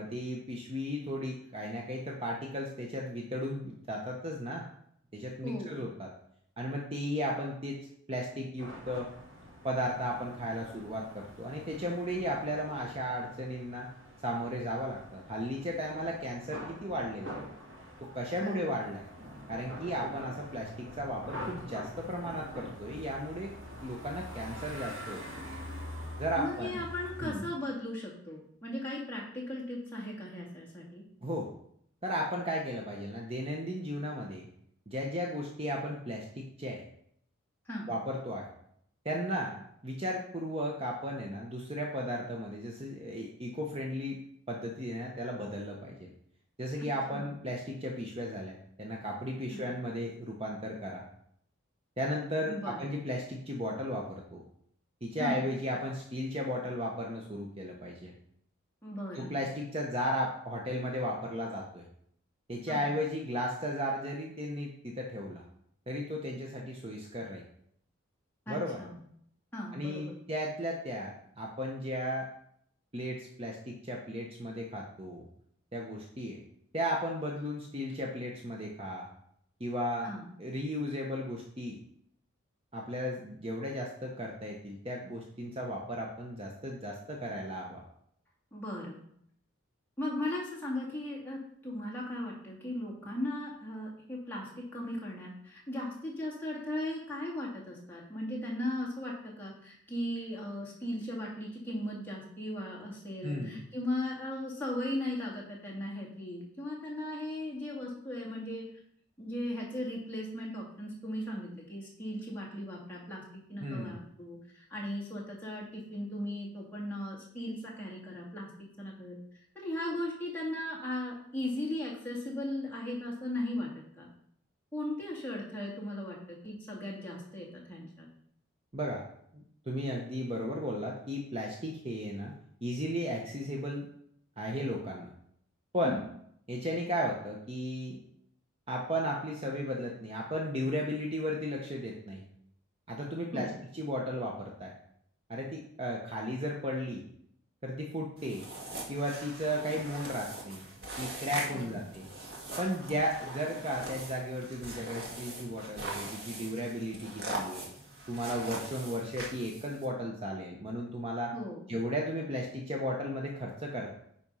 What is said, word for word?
ती पिशवी थोडी काही ना काही तर पार्टिकल्स त्याच्यात वितळून जातातच ना, त्याच्यात हो. मिक्सच होतात आणि मग तेही आपण तेच प्लास्टिकयुक्त पदार्थ आपण खायला सुरुवात करतो आणि त्याच्यामुळेही आपल्याला मग अशा अडचणींना सामोरे जावं लागतं. हल्लीच्या टायमाला कॅन्सर किती वाढलेला आहे. तो कशामुळे वाढलाय? कारण की आपण असा प्लास्टिकचा वापर खूप जास्त प्रमाणात करतोय. यामुळे लोकांना कॅन्सर जास्त होतो. जर मग हे आपण आपण हं. कसं बदलू शकतो? म्हणजे काही प्रॅक्टिकल टिप्स आहे का ह्याच्यासाठी? हो. तर आपण काय केलं पाहिजे ना, दैनंदिन जीवनामध्ये ज्या-ज्या गोष्टी आपण प्लास्टिकच्या आहे, हां. वापरतो आहे, त्यांना विचारपूर्वक आपण आहे ना, दुसऱ्या पदार्थामध्ये जसं इ इको फ्रेंडली पद्धतीने ना त्याला बदललं पाहिजे. जसं की अच्छा. आपण प्लास्टिकच्या पिशव्या झाल्या, त्यांना कापडी हं. पिशव्यांमध्ये रूपांतर करा. त्यानंतर आपण बरं. जी प्लास्टिकची बॉटल वापरतो, तिच्या हां. ऐवजी आपण स्टीलच्या बॉटल वापरणं सुरू केलं पाहिजे. जो बरं. प्लास्टिकचा जार आप हॉटेलमध्ये वापरला जातोय, हां. त्याच्याऐवजी ग्लासचा जार जरी त्यांनी तिथं ठेवला, तरी तो त्यांच्यासाठी सोयीस्कर राहील. बरोबर? अच्छा. हां, आणि बरोबर. त्यातल्या त्यात आपण ज्या प्लेट्स प्लास्टिकच्या प्लेट्समध्ये खातो, त्या गोष्टी आहे, त्या आपण बदलून स्टीलच्या प्लेट्समध्ये खा किंवा हां. रियुजेबल गोष्टी आपल्याला जेवढ्या जास्त करता येतील, त्या गोष्टींचा वापर आपण जास्तीत जास्त करायला हवा. बरं. मग मला असं सांगा, की अ, तुम्हाला काय वाटतं, की लोकांना अ, हे प्लास्टिक कमी करण्यात जास्तीत जास्त अडथळे काय वाटत असतात? म्हणजे त्यांना असं वाटतं का, की अ, स्टीलच्या बाटलीची किंमत जास्ती वा असेल हं. किंवा अ, सवय नाही लागत आहे त्यांना ह्याची किंवा त्यांना हे जे वस्तू आहे म्हणजे जे ह्याचे रिप्लेसमेंट ऑप्शन्स तुम्ही सांगितले, की स्टीलची बाटली वापरा, प्लास्टिकची नका हं. वापरू आणि स्वतःचा टिफिन तुम्ही तो पण अ, स्टीलचा कॅरी करा, प्लास्टिकचा नका करू. तर ह्या गोष्टी त्यांना अ, इझिली एक्सेसिबल आहेत असं नाही वाटत का? कोणते असे अडथळे तुम्हाला वाटतं, की सगळ्यात जास्त येतात ह्यांच्यात? बघा, तुम्ही अगदी बरोबर बोललात, की प्लास्टिक हे आहे ना, इझिली ॲक्सेसिबल आहे लोकांना. पण हं. याच्याने काय होतं, की आपण आपली सवय बदलत नाही. आपण ड्युरेबिलिटीवरती लक्ष देत नाही. आता तुम्ही हो. प्लास्टिकची बॉटल वापरताय. अरे ती अ, खाली जर पडली, तर ती फुटते किंवा तिचं काही मूल राहत नाही. ती क्रॅक होऊन बरोबर. जाते. पण ज्या जर का त्याच जागेवरती तुमच्याकडे स्टीलची बॉटल आहे, जिची ड्युरेबिलिटी किती आहे, तुम्हाला वर्षोनवर्ष ती एकच बॉटल चालेल. म्हणून तुम्हाला हो. जेवढ्या तुम्ही प्लास्टिकच्या बॉटलमध्ये खर्च करा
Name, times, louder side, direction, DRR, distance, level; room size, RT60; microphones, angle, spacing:
voice 1, 0.0-4.6 5.1-6.1 6.6-7.8 8.1-9.1 9.6-13.9 14.2-17.4 18.1-19.0 19.5-23.5 23.8-25.4 26.2-26.8 27.2-27.5 31.2-31.5 32.0-34.5 34.9-36.8 37.9-38.5 39.0-39.6 39.8-44.2 44.5-46.1 46.6-51.0 52.0-54.4 55.0-58.1 59.1-61.8 62.5-65.4 65.9-67.4 68.5-68.8 69.7-72.3 72.9-75.2 75.7-76.4 76.7-79.1 79.6-80.1 80.4-81.8 82.7-87.8 103.2-103.6 113.6-114.0 128.7-129.0 129.3-132.3 132.6-133.9 134.4-135.1 135.7-136.0 136.5-138.0 138.7-142.2 142.9-144.7 145.3-147.0 147.6-148.4 148.9-150.6 151.0-152.0 152.6-157.7 158.1-161.3 161.7-164.0, equal, 25° right, 0 dB, 1.0 m, -35 dB
voice 2, 5.4-5.8 18.4-18.7 26.4-31.0 37.7-37.9 47.1-47.3 49.5-49.6 52.5-52.9 55.2-55.4 58.8-59.4 62.7-62.9 68.5-69.0 69.5-70.2 80.0-80.3 88.5-89.0 90.0-108.7 109.2-113.2 113.5-118.5 118.8-119.2 119.5-123.7 124.0-124.1 124.7-128.1 135.8-136.0 143.3-143.6 151.5-151.8 161.3-161.7, left 1 dB, 10° left, -5 dB, 2.4 m, -37 dB
sound 1, 8.6-27.4, equal, 65° right, 2.5 m, -45 dB
sound 2, 148.2-159.9, right 2 dB, 50° right, 1.9 m, -41 dB
9.6 x 4.4 x 5.6 m, 0.68 s
head